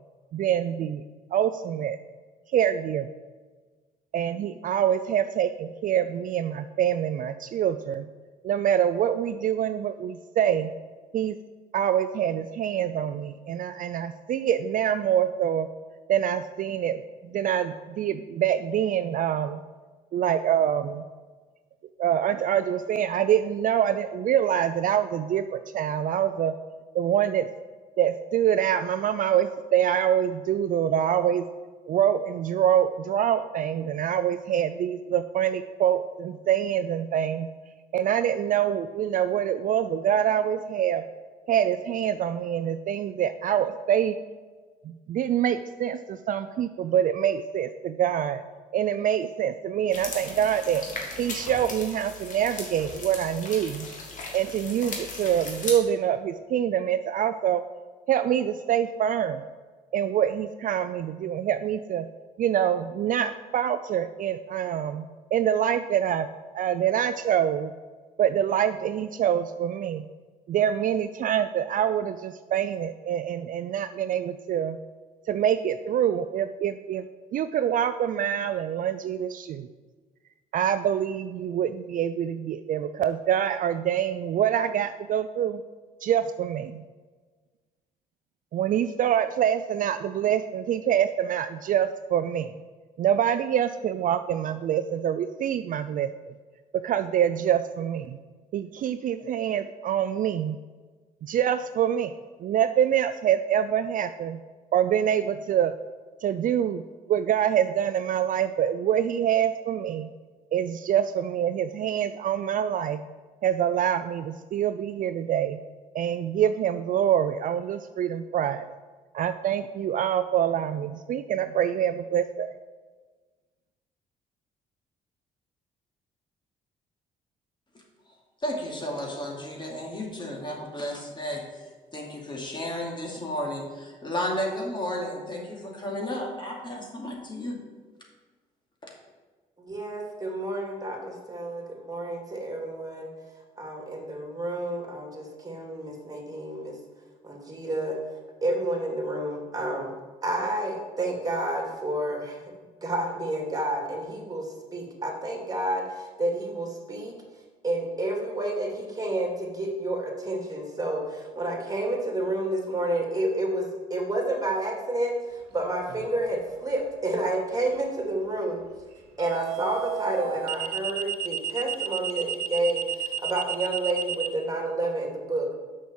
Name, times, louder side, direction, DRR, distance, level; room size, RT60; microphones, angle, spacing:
voice 1, 0.3-1.0 1.3-2.0 2.5-3.1 4.1-8.1 8.4-10.7 11.1-11.4 11.7-15.7 16.1-19.6 20.1-21.0 22.0-26.5 26.9-27.5 28.0-31.5 31.9-37.5 37.9-41.0 41.5-44.1 44.8-48.4 48.7-50.8 51.2-53.9 54.3-57.6 58.1-59.5 59.9-62.1 62.4-65.0 65.3-66.3 66.5-67.7 68.2-70.0 70.5-74.8 75.3-79.7 80.5-85.6 86.0-86.8 88.5-92.5 93.0-96.3 96.8-98.2 98.5-100.6 101.2-102.1 102.4-104.4 104.7-105.7 106.2-106.8 107.1-110.1 110.5-113.0 113.4-115.6 115.9-118.6 119.1-122.6, right 10 dB, 55° right, 11 dB, 0.4 m, -25 dB
Frying an Egg, 49.9-55.7, left 3 dB, 50° left, 2.0 m, -37 dB
voice 2, 128.4-137.6, equal, 30° left, -1 dB, 2.6 m, -33 dB
voice 3, 139.6-143.1 143.6-146.8 147.2-148.0 148.4-149.9 150.2-152.4 152.8-154.5 154.7-157.1 157.6-168.6 169.2-175.5, right 1 dB, 20° right, 0 dB, 2.7 m, -30 dB
sound 1, 165.9-166.2 169.2-174.3, right 10 dB, 80° right, 0.9 m, -31 dB
6.2 x 6.1 x 7.0 m, 1.4 s
supercardioid pair, 60°, 16 cm